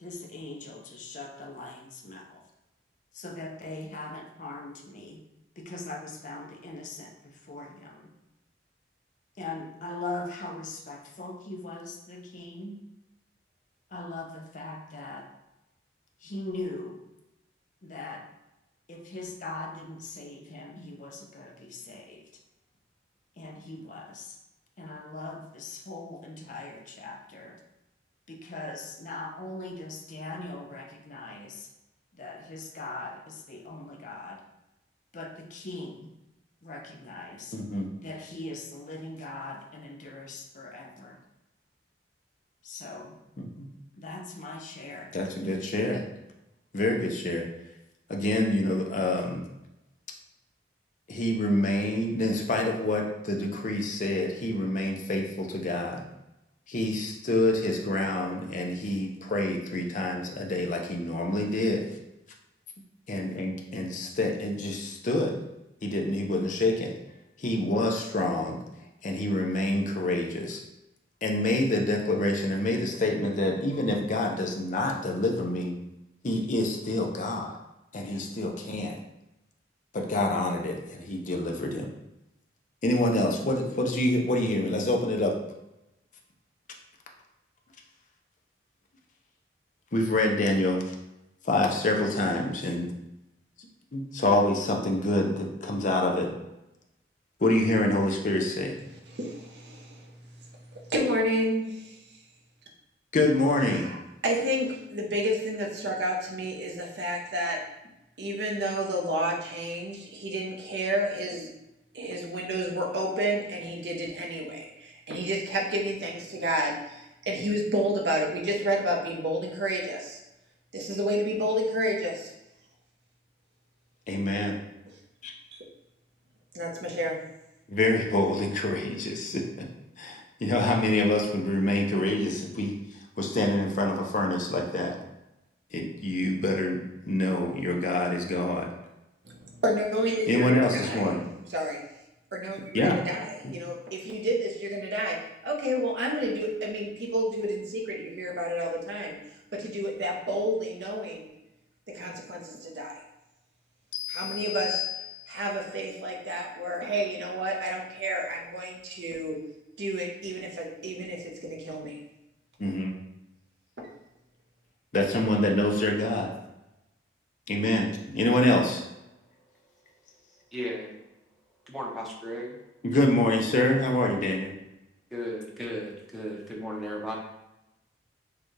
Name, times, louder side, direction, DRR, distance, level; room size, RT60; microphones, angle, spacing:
voice 1, 0.0-2.4 3.1-5.2 5.6-8.1 9.4-12.8 13.9-15.2 16.2-17.0 17.8-18.2 18.9-22.2 23.4-24.4 24.8-27.5 28.3-31.7 32.1-34.4 35.1-36.1 36.6-41.2 42.6-43.7 43.9-46.1 46.7-47.8 48.1-49.5 51.1-56.1 56.7-62.0 63.1-65.4 65.8-67.0 67.4-70.6 71.2-75.8 76.2-77.6 77.9-79.0 79.9-81.9 82.8-85.4 89.9-91.0 91.4-92.9 93.6-96.3 97.4-98.8 103.1-103.9 124.1-124.6 125.2-125.3 127.7-129.7 130.0-135.0 135.7-138.7 140.3-141.2 142.7-143.0 143.4-143.6 162.6-163.0 164.9-166.3 167.5-168.8 172.8-174.5, left 1 dB, 45° left, 2 dB, 0.6 m, -29 dB
voice 2, 99.2-100.1 100.9-102.0 104.2-107.6 108.2-111.5 111.9-120.2 120.7-122.3 125.5-125.6 126.5-127.2 139.3-140.4 140.7-141.0 141.5-141.8 142.3-143.2 143.5-149.2 149.5-151.3 151.9-153.0 154.1-154.8 155.3-159.4 159.8-162.0 163.8-163.9, equal, 75° right, 0 dB, 0.9 m, -30 dB
sound 1, 153.9-155.7, left 16 dB, 80° left, 0.3 m, -34 dB
voice 3, 170.5-170.9 171.7-172.6 175.1-177.2, equal, ahead, -3 dB, 0.9 m, -35 dB
6.6 x 2.4 x 3.2 m, 0.89 s
head